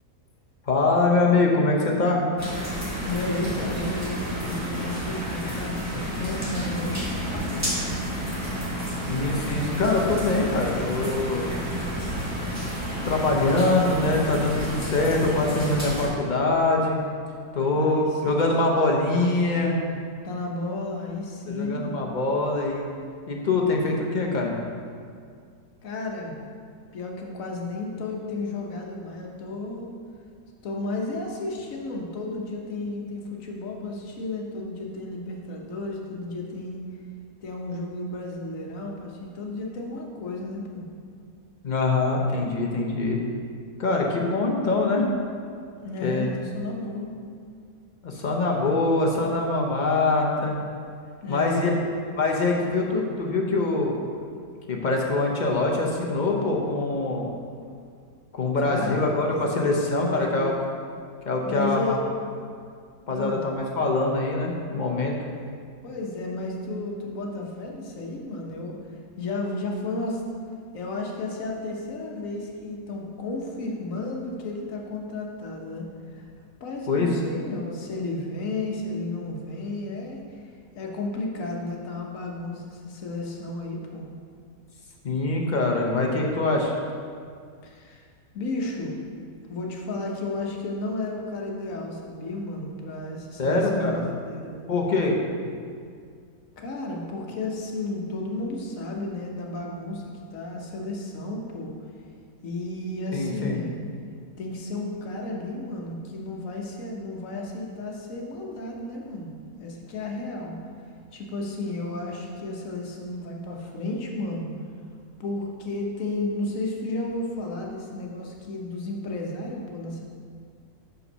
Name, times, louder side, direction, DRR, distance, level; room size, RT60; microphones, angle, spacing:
voice 1, 0.6-2.2 9.1-11.6 13.0-17.0 17.5-19.8 21.5-23.0 23.3-24.5 41.6-43.2 43.8-45.1 46.0-46.3 48.0-50.6 51.3-51.7 52.1-54.0 54.7-57.3 58.3-60.5 61.2-62.0 63.1-65.2 76.9-77.3 85.0-86.7 93.4-94.0 94.7-95.1 103.1-103.6, left 2 dB, 35° left, 0 dB, 0.9 m, -24 dB
sound 1, 2.4-16.1, equal, 10° right, 1.4 m, -30 dB
voice 2, 3.0-7.9 17.7-18.4 20.2-22.0 25.8-26.4 26.9-30.0 30.6-36.8 37.4-40.8 45.8-47.1 51.2-51.8 58.6-59.1 59.7-60.5 61.4-62.0 63.1-63.5 65.8-68.8 69.2-70.2 70.7-76.2 76.6-80.4 80.8-84.1 87.6-88.0 88.3-89.0 89.5-94.7 96.6-100.0 100.3-101.7 102.4-103.7 104.4-109.3 109.6-110.6 111.1-114.5 115.2-120.0, left 2 dB, 65° left, 0 dB, 1.3 m, -33 dB
6.3 x 5.4 x 5.5 m, 2.2 s
omnidirectional pair, 1.6 m